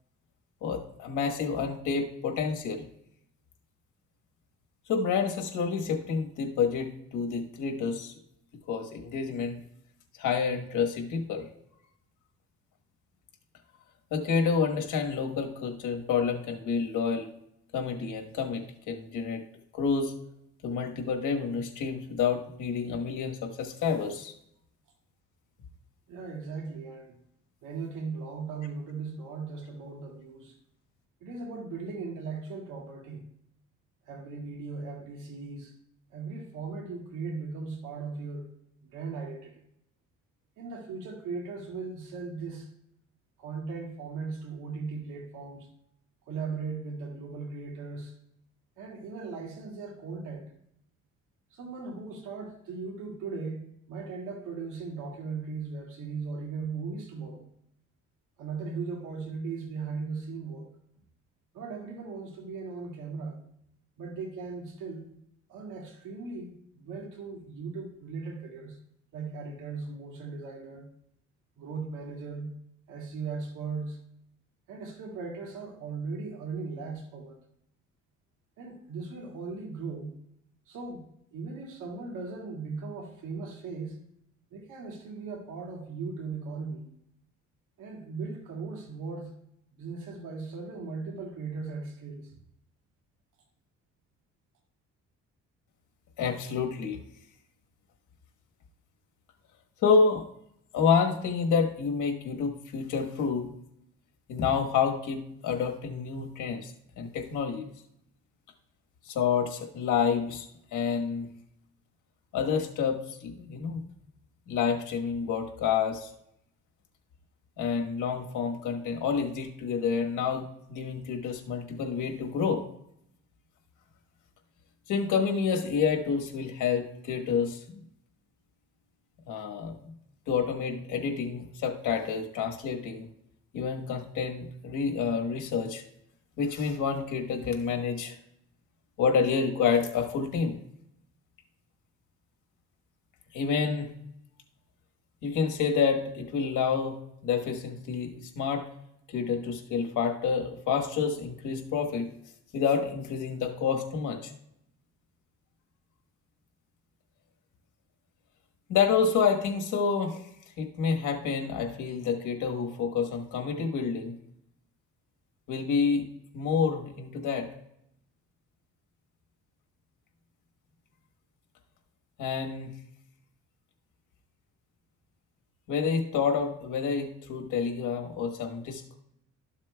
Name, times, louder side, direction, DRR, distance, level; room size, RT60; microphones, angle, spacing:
voice 1, 0.6-2.9 4.9-8.1 8.7-9.6 10.2-11.5 14.1-17.3 17.7-19.4 19.7-20.1 20.6-24.3 96.2-97.0 99.8-100.2 100.7-103.5 104.3-107.7 109.1-111.3 112.3-113.8 114.5-116.1 117.6-122.6 124.9-127.8 129.3-129.7 130.3-133.1 133.5-135.8 136.4-138.2 139.0-140.6 143.3-143.9 145.2-147.0 147.2-148.6 149.1-152.1 152.5-154.3 158.7-160.2 160.6-164.2 165.5-166.1 166.3-167.5 172.2-172.7 175.7-179.0, left 6 dB, 85° left, 3 dB, 1.3 m, -28 dB
voice 2, 26.1-27.1 27.6-30.6 31.2-33.2 34.0-35.7 36.1-38.5 38.8-39.6 40.6-42.7 43.4-45.7 46.3-48.2 48.8-50.5 51.5-57.4 58.4-60.7 61.5-63.4 64.0-65.1 65.5-68.8 69.1-70.9 71.6-72.5 72.9-74.0 74.7-77.4 78.6-80.1 80.7-84.0 84.5-86.8 87.8-89.3 89.8-92.4, right 4 dB, 90° right, 1 dB, 2.1 m, -38 dB
13.0 x 7.3 x 2.2 m, 0.75 s
cardioid pair, 90°, 30 cm